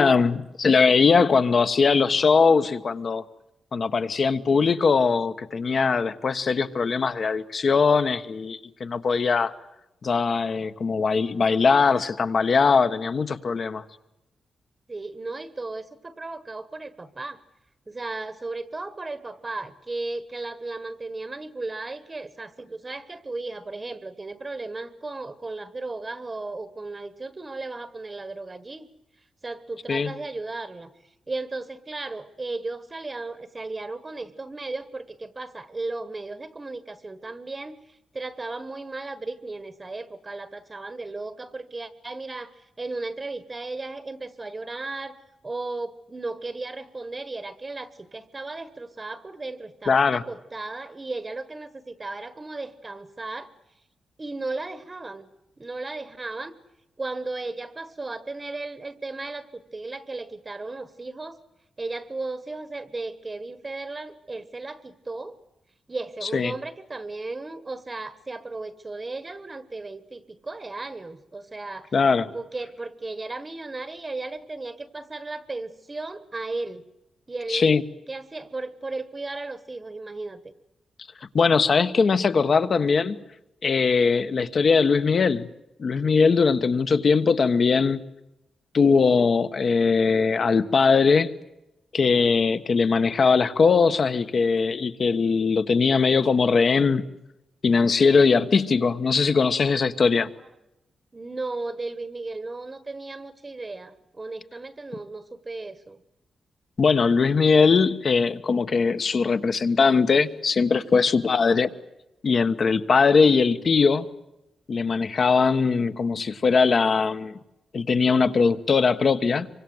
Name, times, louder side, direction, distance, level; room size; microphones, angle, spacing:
voice 1, 0.0-3.2 3.7-9.5 10.0-13.8 29.9-30.1 49.9-50.2 66.3-66.5 71.9-72.3 77.5-77.8 81.3-83.2 83.6-85.5 85.8-88.0 88.7-91.3 91.9-97.0 97.6-100.3 106.8-111.7 112.2-114.0 114.7-117.4 117.7-119.5, left 5 dB, 40° left, 1.3 m, -20 dB
voice 2, 14.9-17.4 17.9-28.9 29.4-30.9 31.3-45.2 45.4-53.5 54.2-55.3 55.6-56.6 57.0-61.4 61.8-65.4 65.9-71.9 72.3-76.8 77.3-77.7 78.1-80.4 101.1-106.0, right 3 dB, 20° right, 1.3 m, -35 dB
26.5 x 24.5 x 7.9 m
wide cardioid pair, 175°, 0 cm